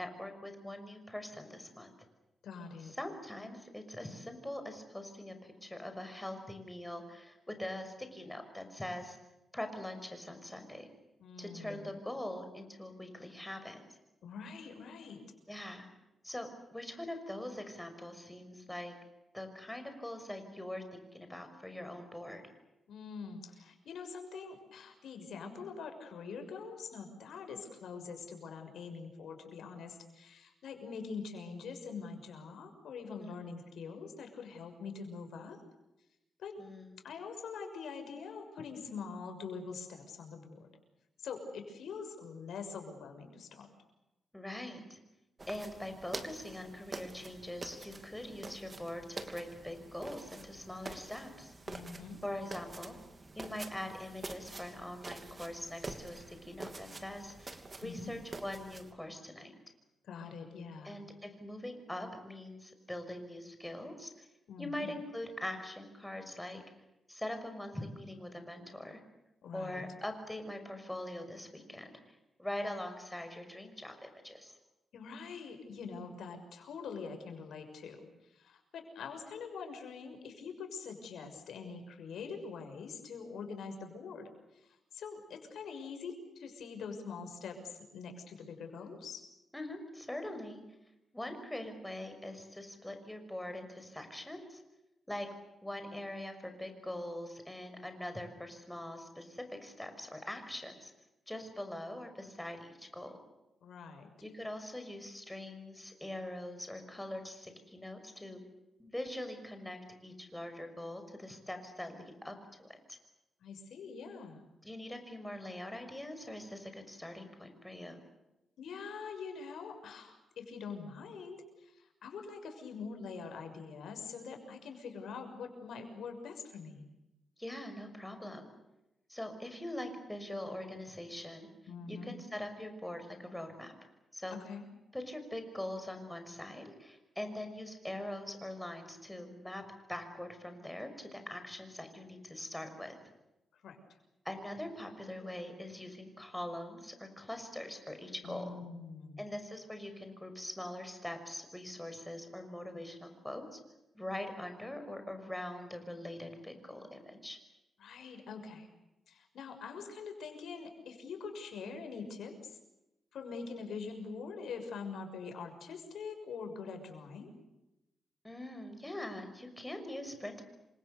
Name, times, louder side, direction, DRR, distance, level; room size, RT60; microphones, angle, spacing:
voice 1, 0.0-1.9 3.0-9.2 9.5-10.9 11.4-13.8 15.5-15.9 16.2-18.9 19.3-22.4 33.2-33.6 36.6-37.0 44.3-45.0 45.5-51.5 52.2-53.0 53.3-57.6 57.8-59.5 60.8-64.3 64.6-66.6 67.1-69.0 69.5-74.6 89.5-90.6 91.1-94.6 95.1-95.3 95.6-100.9 101.3-103.2 104.2-108.4 108.8-113.0 114.6-118.0 127.4-128.5 129.1-131.5 131.9-133.7 134.1-134.4 134.9-143.0 144.2-148.5 149.2-153.6 153.9-157.4 168.2-170.4, left 1 dB, 5° left, 6 dB, 6.0 m, -43 dB
voice 2, 2.4-2.9 11.2-11.9 14.2-15.2 22.9-35.6 36.4-36.5 37.0-40.7 41.2-43.7 51.7-52.2 57.8-58.1 60.0-61.0 64.5-64.9 69.4-69.8 74.9-78.0 78.3-84.3 84.9-89.2 103.6-104.1 113.4-114.4 118.6-126.8 131.7-132.2 134.4-134.6 143.6-143.8 148.2-149.2 157.8-158.7 159.1-162.6 163.1-167.3, left 5 dB, 85° left, 5 dB, 6.4 m, -44 dB
sound 1, 45.4-58.9, right 3 dB, 30° right, 2.9 m, -47 dB
29.5 x 25.5 x 7.0 m, 0.93 s
cardioid pair, 105°, 0 cm